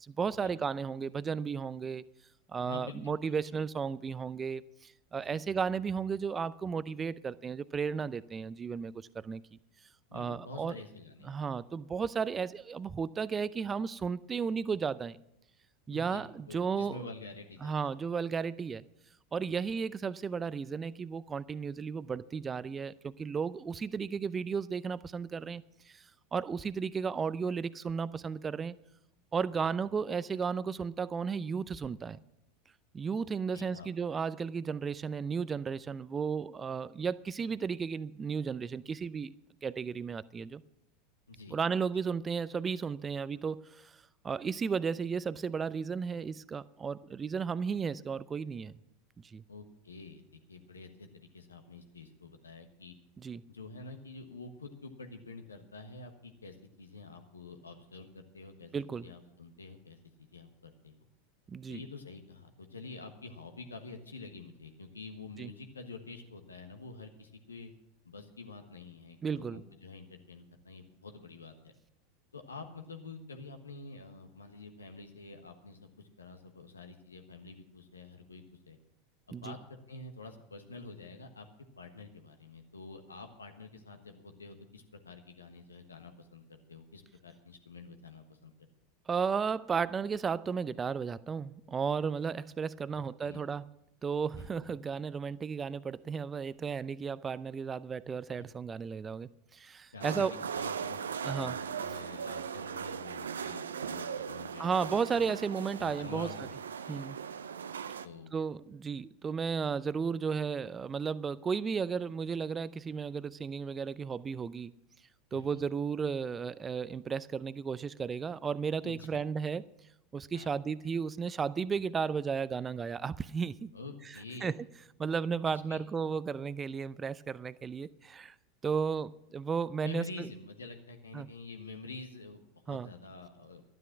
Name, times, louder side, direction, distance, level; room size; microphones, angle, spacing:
voice 1, 0.0-2.0 2.5-9.4 10.1-10.7 11.2-15.2 15.9-17.0 17.6-18.8 19.3-26.0 26.3-28.7 29.3-32.2 32.9-39.3 39.6-40.6 41.5-43.9 44.2-48.8 49.2-49.4 53.2-53.4 58.7-59.1 61.5-61.8 65.4-65.5 69.2-69.6 79.3-79.5 89.1-93.7 94.0-100.4 101.2-101.6 104.6-106.3 106.9-107.2 108.3-114.7 115.3-119.6 120.1-123.7 124.4-124.5 125.0-128.3 128.6-130.3 131.1-131.3 132.7-132.9, right 6 dB, 20° right, 0.5 m, -34 dB
voice 2, 2.7-3.2 3.4-3.5 5.3-5.4 10.1-11.6 15.9-17.9 19.4-19.6 29.5-29.7 33.5-33.9 41.3-41.6 49.5-52.9 53.5-58.7 59.0-61.0 61.7-67.7 68.0-71.7 72.3-78.8 79.3-81.5 81.8-88.5 92.9-93.4 94.4-94.7 99.9-105.4 105.8-106.6 106.8-107.0 108.0-108.3 115.3-115.6 118.8-119.0 120.3-120.6 123.7-124.5 125.5-125.8 129.8-133.6, left 3 dB, 80° left, 1.3 m, -48 dB
sound 1, 100.0-108.1, right 7 dB, 70° right, 0.5 m, -39 dB
12.0 x 11.5 x 6.0 m
figure-of-eight pair, 85°, 0 cm